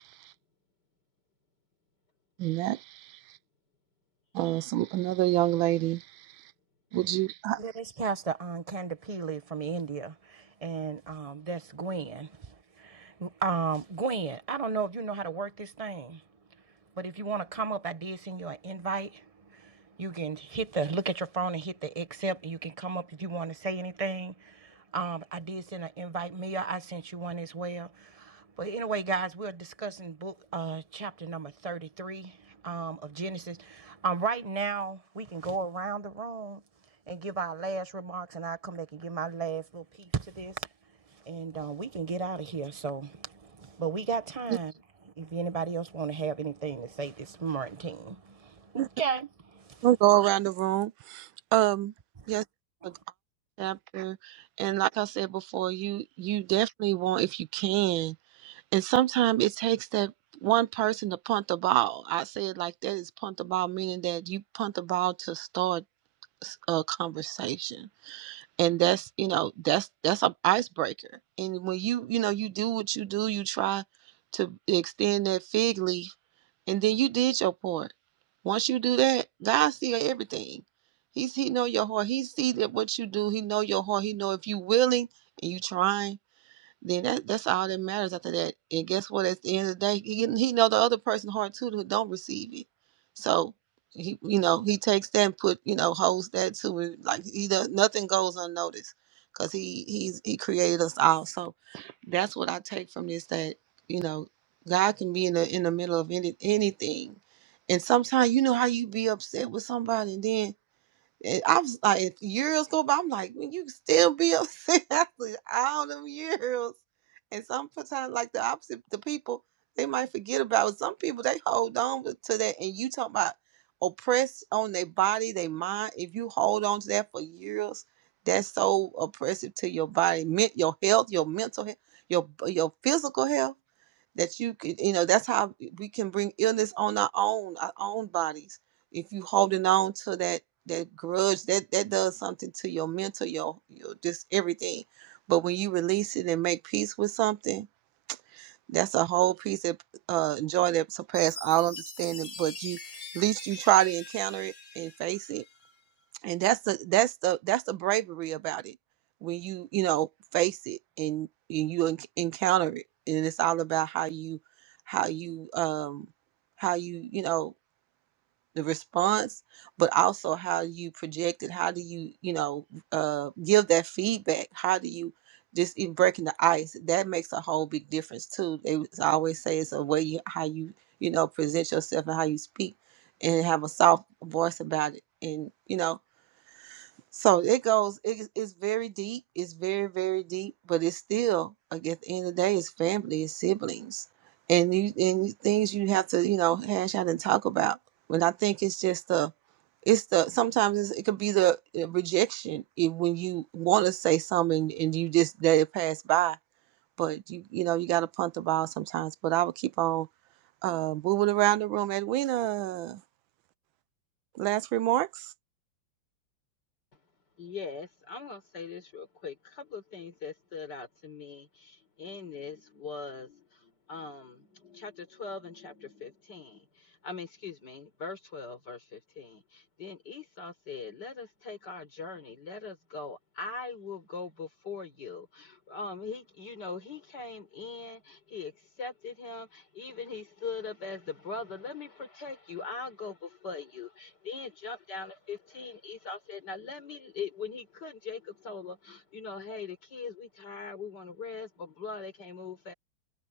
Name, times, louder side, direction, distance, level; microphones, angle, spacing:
voice 1, 2.4-3.1 4.3-6.1 6.9-7.6 44.5-44.6 48.8-48.9 49.8-51.9 52.3-52.4 52.8-52.9 53.6-58.2 58.4-60.1 60.4-65.8 66.4-71.1 71.4-73.8 74.3-76.1 76.7-77.9 78.4-80.6 81.2-85.1 85.4-86.2 86.8-92.6 93.2-93.5 93.9-98.9 99.3-103.5 103.9-104.3 104.7-107.1 107.7-110.5 111.2-116.7 117.3-119.4 119.8-123.3 123.8-127.8 128.3-131.7 132.1-133.5 134.2-138.4 138.9-140.4 140.7-144.8 145.3-147.7 148.4-149.8 150.1-152.8 153.1-155.4 156.2-158.8 159.2-164.4 164.9-166.1 166.6-167.5 168.6-169.3 169.8-175.1 175.5-180.7 181.0-182.7 183.2-186.0 186.6-186.9 187.1-194.0 194.5-197.8 198.1-199.3 199.9-206.4 207.0-210.1 210.6-213.0 214.4-215.3, right 15 dB, 85° right, 1.4 m, -27 dB
voice 2, 7.6-16.2 17.0-36.6 37.1-40.7 41.1-44.7 45.1-49.9 52.8-53.0, right 4 dB, 45° right, 0.4 m, -34 dB
Chime, 151.1-155.7, left 3 dB, 40° left, 2.6 m, -44 dB
voice 3, 217.4-252.7, left 4 dB, 60° left, 4.6 m, -41 dB
omnidirectional pair, 2.1 m